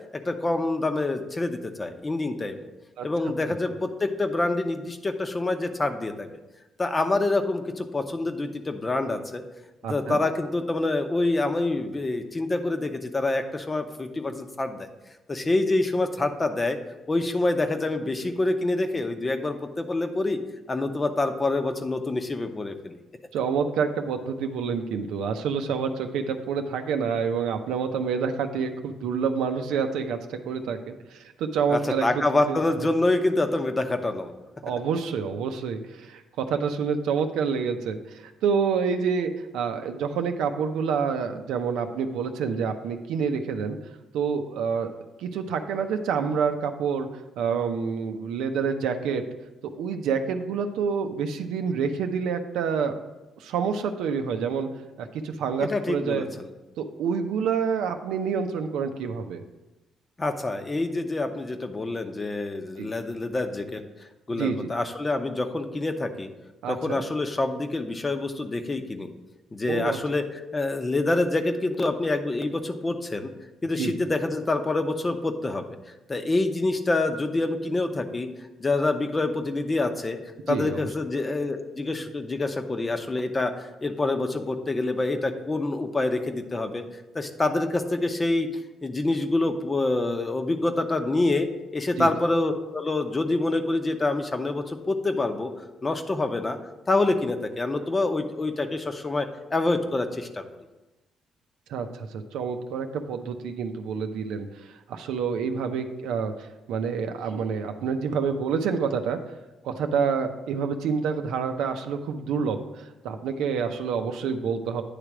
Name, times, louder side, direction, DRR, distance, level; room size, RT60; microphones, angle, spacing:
voice 1, 0.1-2.7 3.0-6.3 6.8-9.4 9.9-14.9 15.3-16.8 17.1-20.4 20.7-23.0 31.7-34.3 55.6-56.5 60.2-63.8 64.3-66.3 66.7-69.1 69.5-70.2 70.5-73.3 73.6-75.7 76.1-78.3 78.6-80.2 80.5-86.8 87.1-88.5 88.8-91.5 91.7-95.5 95.8-96.6 96.9-100.4, left 2 dB, 25° left, 7 dB, 0.8 m, -26 dB
voice 2, 9.8-10.2 23.3-32.0 32.5-32.9 34.6-43.8 44.1-44.9 45.2-47.1 47.4-49.2 49.6-52.9 53.4-54.7 55.0-56.3 56.8-59.4 62.8-62.9 64.3-64.7 66.6-67.0 69.7-70.0 73.8-73.9 80.5-80.9 92.0-92.1 101.7-109.2 109.6-114.8, right 6 dB, 90° right, 6 dB, 0.6 m, -28 dB
9.7 x 3.3 x 6.1 m, 1.0 s
cardioid pair, 90°, 0 cm